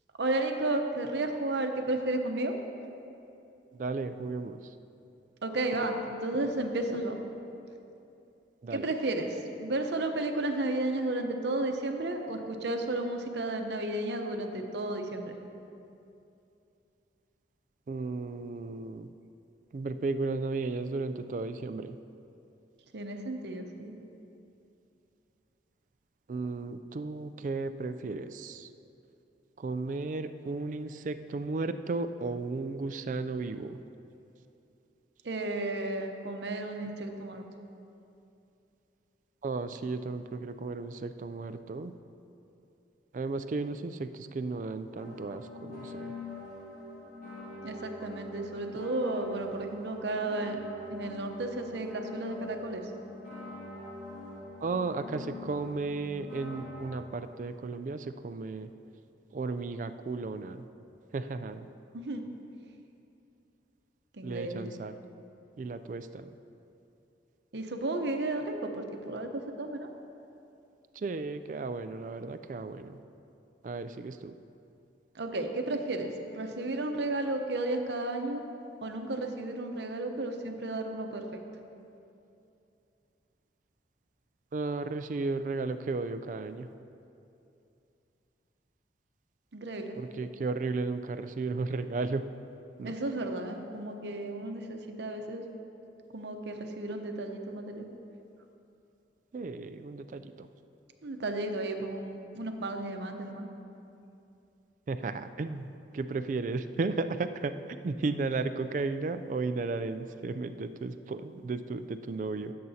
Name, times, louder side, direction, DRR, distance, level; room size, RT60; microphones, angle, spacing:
voice 1, 0.2-2.5 5.4-7.1 8.7-15.4 22.9-24.0 35.2-37.4 47.6-50.6 50.9-52.9 61.9-62.2 64.1-64.6 67.5-69.9 75.1-78.4 78.8-81.4 89.5-90.0 92.8-95.4 96.1-97.9 101.0-103.5, right 2 dB, 70° right, 4 dB, 0.8 m, -33 dB
voice 2, 3.7-4.7 8.6-8.9 17.9-19.1 19.7-22.0 26.3-28.7 29.6-33.8 39.4-41.9 43.1-46.1 54.6-58.7 59.3-60.7 61.1-61.7 64.2-65.0 65.6-66.3 70.9-73.0 73.6-74.3 84.5-86.7 90.0-92.2 92.8-93.0 99.3-100.5 104.9-105.7 105.9-112.5, right 3 dB, 45° right, 10 dB, 0.3 m, -34 dB
sound 1, 44.9-56.9, left 2 dB, 40° left, 1.9 m, -44 dB
16.5 x 7.6 x 2.7 m, 2.7 s
head